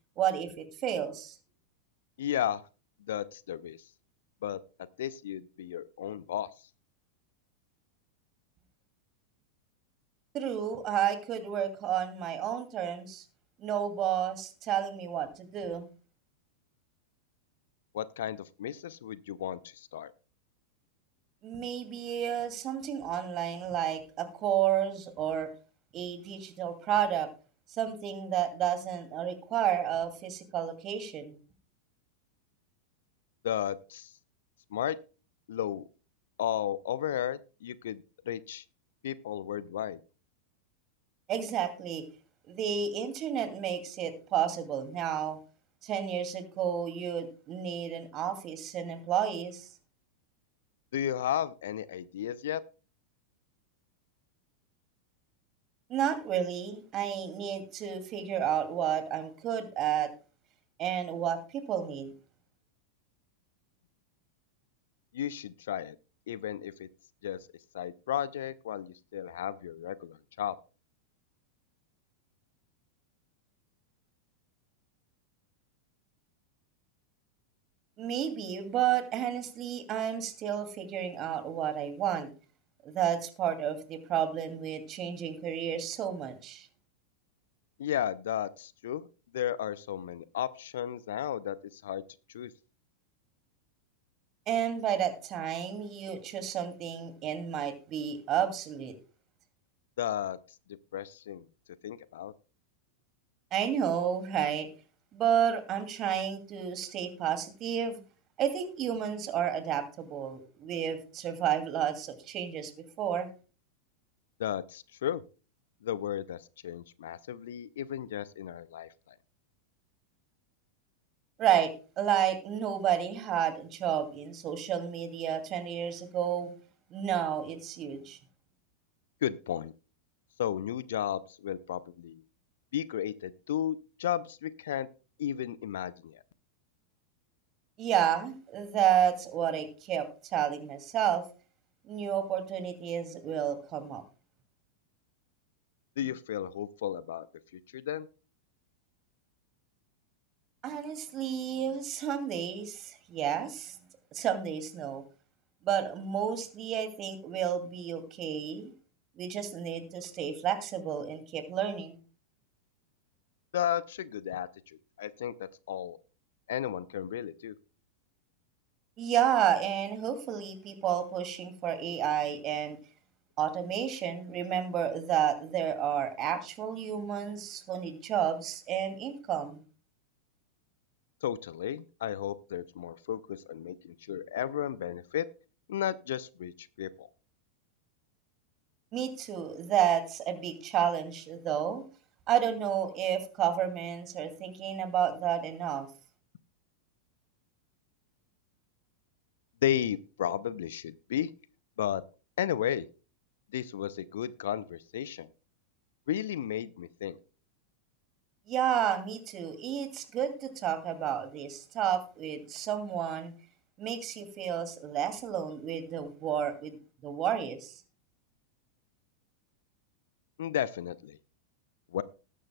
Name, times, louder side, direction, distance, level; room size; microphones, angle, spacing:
voice 1, 0.2-1.4 10.3-13.2 13.6-15.9 21.4-25.5 25.9-27.3 27.7-31.4 41.3-42.0 42.5-45.4 45.8-49.7 55.9-60.1 60.8-62.1 78.0-82.3 82.8-86.7 94.5-98.9 103.5-104.7 105.1-108.0 108.4-113.3 121.4-126.5 126.9-128.2 137.8-141.3 141.8-144.0 150.6-153.8 154.1-155.0 155.6-158.7 159.2-162.0 169.0-172.8 173.4-179.6 188.9-191.8 192.3-195.9 208.5-213.3 213.8-216.8 217.0-217.8, right 9 dB, 35° right, 2.4 m, -31 dB
voice 2, 2.2-2.6 3.1-3.8 4.4-4.6 5.0-6.5 17.9-20.1 33.4-34.1 34.7-35.0 35.5-35.8 36.4-38.6 39.0-40.0 50.9-52.6 65.1-66.0 66.3-66.9 67.2-67.4 67.7-70.6 87.8-89.1 89.3-92.0 92.3-92.5 100.0-100.4 100.9-101.4 101.8-102.3 114.4-115.2 115.8-116.4 116.6-118.9 129.2-129.7 130.4-132.2 132.7-134.9 135.2-136.2 146.0-147.3 147.7-148.1 163.5-166.0 166.5-167.5 181.2-185.3 185.7-187.1 199.6-201.3 201.8-202.0 202.4-202.9 203.5-205.3 206.1-207.2 220.4-221.2 221.9-222.0, left 10 dB, 60° left, 0.5 m, -33 dB
20.0 x 9.9 x 2.2 m
figure-of-eight pair, 90°, 0 cm